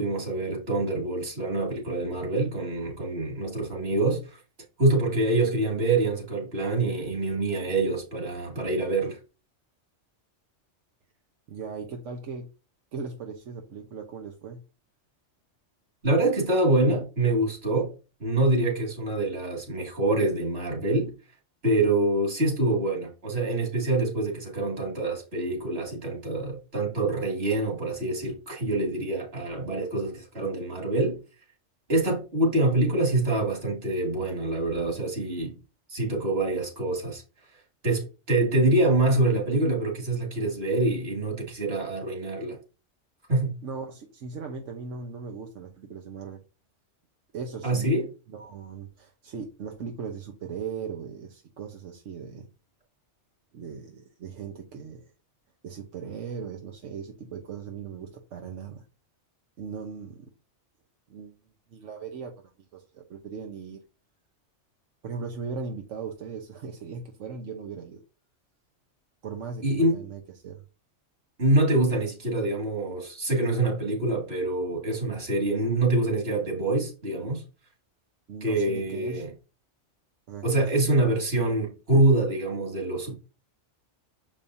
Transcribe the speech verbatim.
fuimos a ver Thunderbolts, la nueva película de Marvel, con, con nuestros amigos, justo porque ellos querían ver y han sacado el plan y, y me uní a ellos para, para ir a verla. Ya, ¿y qué tal? ¿Qué, qué les pareció esa película? ¿Cómo les fue? La verdad es que estaba buena, me gustó. No diría que es una de las mejores de Marvel, pero sí estuvo buena. O sea, en especial después de que sacaron tantas películas y tanta, tanto relleno, por así decir, que yo le diría a varias cosas que sacaron de Marvel. Esta última película sí estaba bastante buena, la verdad. O sea, sí, sí tocó varias cosas. Te, te, te diría más sobre la película, pero quizás la quieres ver y, y no te quisiera arruinarla. No, si- sinceramente a mí no, no me gustan las películas de Marvel. Eso ¿Ah, sí, sí? no, sí, las películas de superhéroes y cosas así de, de, de gente que, de superhéroes, no sé, ese tipo de cosas a mí no me gusta para nada. No, ni la vería con amigos, o sea, preferiría ni ir. Por ejemplo, si me hubieran invitado a ustedes ese día que fueran, yo no hubiera ido, por más de que Y, no tengan y nada que hacer. no te gusta ni siquiera, digamos, sé que no es una película, pero es una serie. No te gusta ni siquiera The Voice, digamos, No sé de qué es. que, A o ver, sea, es una versión cruda, digamos, de los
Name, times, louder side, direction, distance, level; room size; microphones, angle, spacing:
voice 1, 0.0-4.4 4.8-9.2 16.0-17.9 18.2-21.1 21.6-31.2 31.9-35.6 35.9-37.2 37.8-42.6 43.3-43.6 47.6-48.1 69.6-70.0 71.4-77.4 78.4-79.3 80.4-83.1, right 2 dB, 55° right, 2.5 m, -25 dB
voice 2, 11.5-12.5 12.9-14.6 43.6-46.4 47.3-47.9 48.3-52.5 53.5-55.1 55.6-58.8 59.6-60.3 61.1-61.3 61.7-62.3 62.7-63.8 65.0-68.0 69.2-70.6 78.3-79.3 80.3-80.8, right 5 dB, 85° right, 1.2 m, -38 dB
6.9 x 5.2 x 2.7 m
omnidirectional pair, 1.2 m